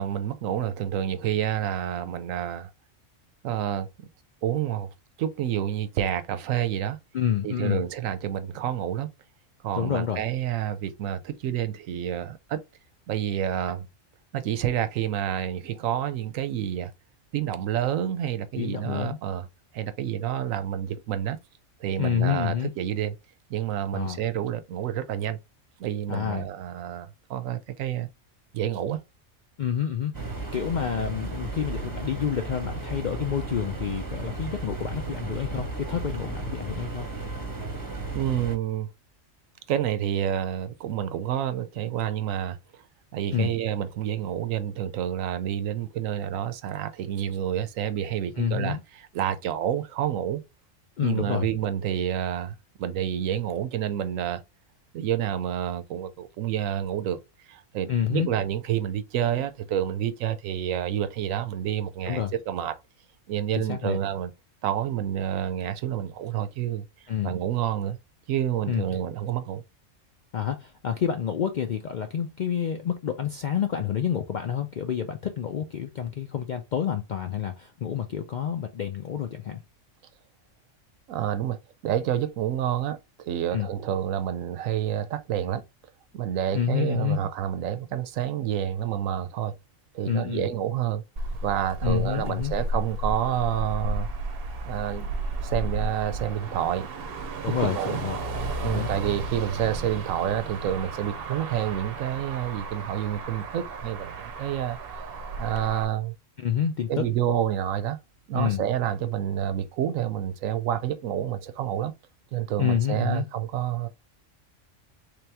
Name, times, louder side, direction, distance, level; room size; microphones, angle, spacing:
voice 1, 0.0-2.7 3.4-4.1 4.4-4.9 5.2-7.0 7.4-9.1 9.6-12.6 13.1-13.9 14.3-16.9 17.3-19.5 19.7-21.4 21.8-23.1 23.5-25.4 25.8-28.1 28.5-29.0 38.1-38.9 39.7-42.8 43.1-50.4 51.0-54.4 54.9-57.2 57.5-62.8 63.3-64.3 64.6-66.9 67.2-68.0 68.3-69.6 81.1-81.6 81.8-85.6 86.1-89.5 89.9-91.0 91.4-94.1 94.6-95.1 95.4-96.9 97.5-98.0 98.6-104.8 105.4-106.1 106.9-108.0 108.3-111.9 112.3-113.9, right 10 dB, 90° right, 1.0 m, -28 dB
voice 2, 7.1-7.8 9.7-10.2 18.6-19.2 22.0-22.7 23.9-24.2 26.1-26.5 29.6-30.1 30.5-37.1 43.3-43.5 48.4-48.8 51.0-51.5 57.9-58.3 62.1-62.3 63.6-64.0 67.1-67.3 68.7-68.8 70.3-79.6 83.5-83.7 86.5-87.2 90.1-90.5 91.8-92.5 97.4-98.2 98.6-98.9 106.4-107.0 108.3-108.6 112.6-113.3, left 9 dB, 70° left, 0.4 m, -28 dB
sound 1, 30.1-38.6, right 3 dB, 20° right, 0.9 m, -34 dB
Motor vehicle (road), 91.2-105.8, right 2 dB, 55° right, 0.8 m, -33 dB
3.3 x 3.0 x 3.3 m
omnidirectional pair, 1.3 m